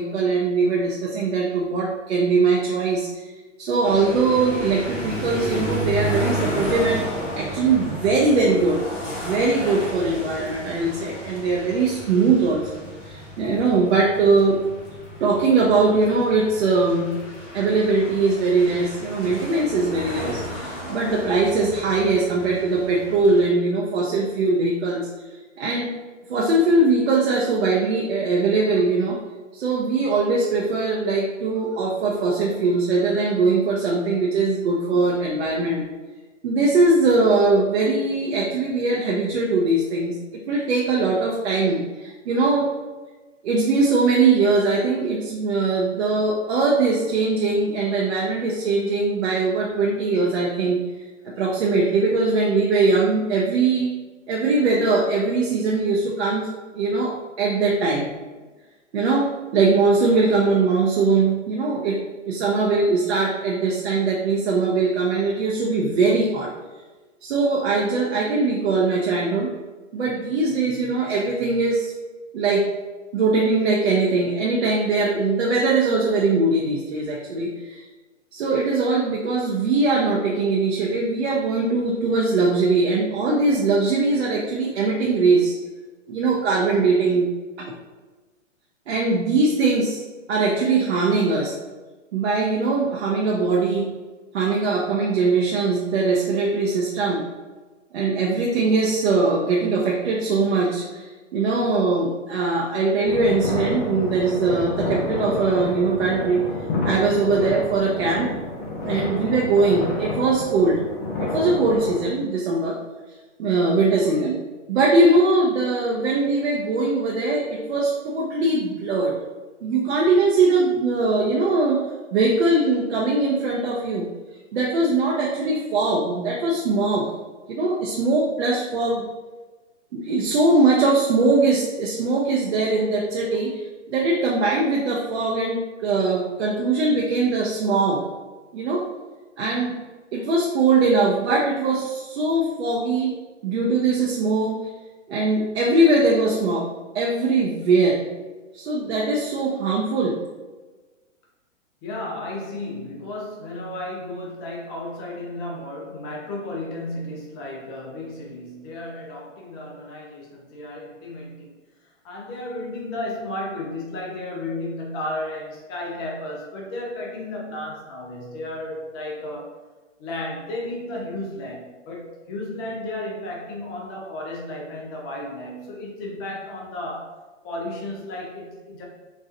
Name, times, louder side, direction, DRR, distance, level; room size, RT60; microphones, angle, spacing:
voice 1, 0.0-3.1 3.6-7.1 7.4-12.7 13.0-14.6 15.2-17.2 17.5-25.9 26.3-29.2 29.5-35.9 36.4-42.7 43.4-54.0 54.3-58.1 58.9-66.5 67.2-69.5 69.9-71.9 72.3-72.7 73.1-77.9 78.3-85.5 86.1-87.3 87.6-87.7 88.9-90.0 90.3-91.6 92.1-94.0 94.3-97.3 97.9-106.4 106.8-108.3 108.8-110.8 111.2-112.8 113.4-114.4 114.7-119.2 119.6-121.8 122.1-124.1 124.5-127.1 127.5-129.1 129.9-138.0 138.5-138.8 139.4-139.8 140.1-143.2 143.4-144.7 145.1-146.7 146.9-148.0 148.5-150.2, right 3 dB, 55° right, -2 dB, 0.6 m, -21 dB
sound 1, 3.8-23.5, equal, 70° left, 1.3 m, -33 dB
sound 2, 103.1-112.1, left 2 dB, 40° left, 0.8 m, -29 dB
voice 2, 109.0-109.4 151.8-161.5 162.0-169.5 170.0-177.1 177.4-178.9, left 1 dB, 20° left, -2 dB, 0.4 m, -33 dB
4.1 x 2.3 x 2.5 m, 1.3 s
figure-of-eight pair, 120°, 38 cm